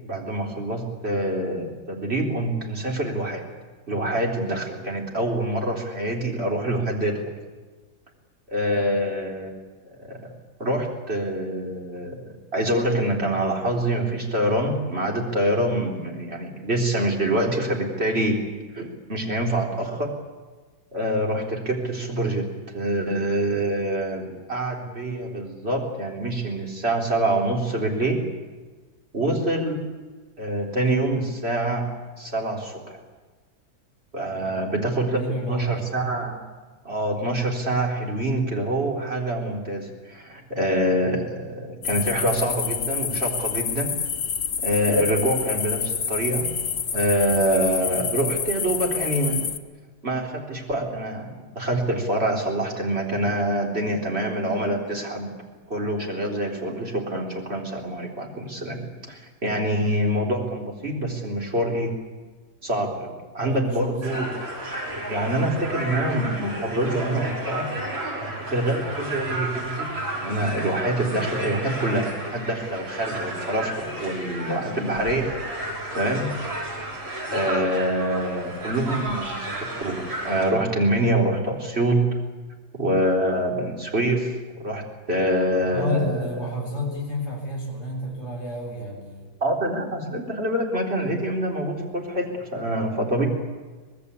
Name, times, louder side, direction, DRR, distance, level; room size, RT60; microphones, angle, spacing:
voice 1, 0.0-3.5 3.9-7.2 8.5-9.5 10.0-10.3 10.6-18.5 18.7-20.1 20.9-28.3 29.1-29.8 30.4-31.9 32.2-33.0 34.1-36.4 36.8-44.0 44.6-46.5 46.9-49.5 50.0-55.3 55.7-62.0 62.6-64.6 65.1-67.9 68.2-75.3 75.9-76.3 76.8-82.1 82.8-86.5 89.4-93.3, right 1 dB, 30° right, 0 dB, 4.2 m, -25 dB
voice 2, 34.3-35.9 63.4-64.3 85.7-89.3, left 1 dB, 35° left, -1 dB, 7.6 m, -31 dB
sound 1, 41.8-49.6, left 7 dB, 50° left, 1.5 m, -28 dB
sound 2, 64.0-80.5, right 1 dB, 85° right, 6.6 m, -32 dB
25.0 x 19.0 x 8.5 m, 1.4 s
omnidirectional pair, 2.1 m